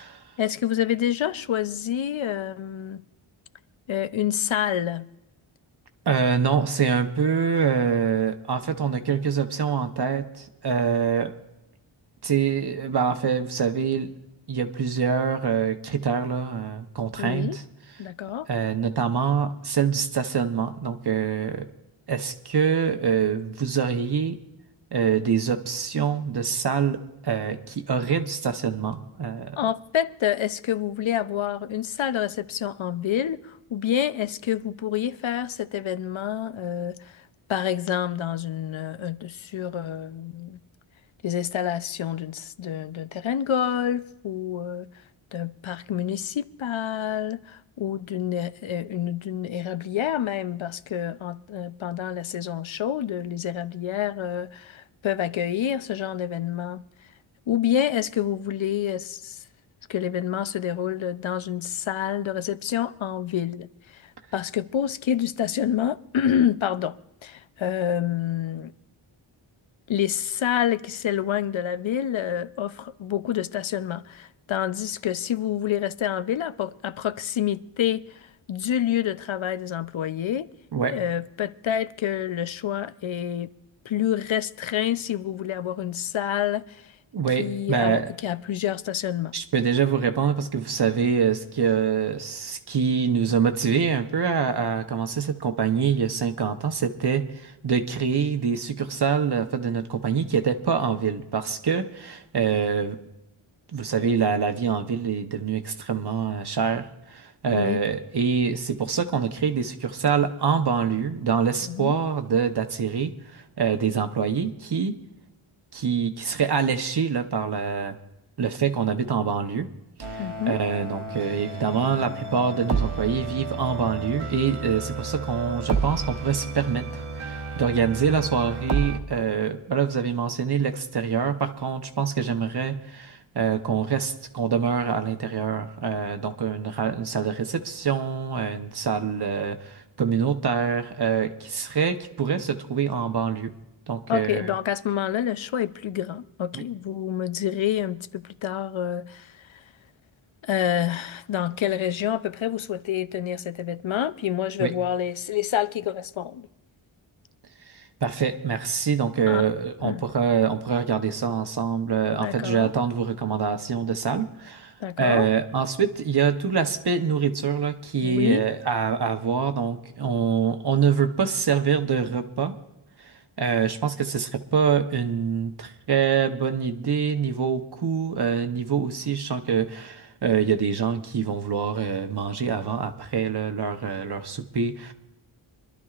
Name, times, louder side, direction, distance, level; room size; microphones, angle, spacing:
voice 1, 0.4-3.0 3.9-5.1 17.2-17.6 18.0-18.5 29.6-37.2 37.5-40.6 41.2-44.9 45.3-56.8 57.5-59.4 59.9-67.0 67.2-68.7 69.9-80.5 80.9-83.5 83.8-86.8 87.4-89.3 107.5-107.8 111.7-112.0 120.2-120.6 144.1-149.6 150.4-156.5 159.3-159.5 159.8-160.0 162.1-162.7 164.8-165.3 168.0-168.4, left 10 dB, 65° left, 0.6 m, -27 dB
voice 2, 6.1-11.3 12.2-14.1 14.5-17.6 18.5-21.7 22.1-24.4 24.9-29.6 80.7-80.9 87.1-88.1 89.3-103.0 103.7-114.9 115.7-118.0 118.4-119.7 120.0-143.5 143.9-144.5 146.5-146.6 154.6-154.7 157.7-172.5 173.0-184.9, right 6 dB, 50° right, 0.9 m, -25 dB
sound 1, 120.0-129.0, right 4 dB, 70° right, 1.4 m, -31 dB
25.5 x 12.0 x 2.4 m
wide cardioid pair, 115°, 50 cm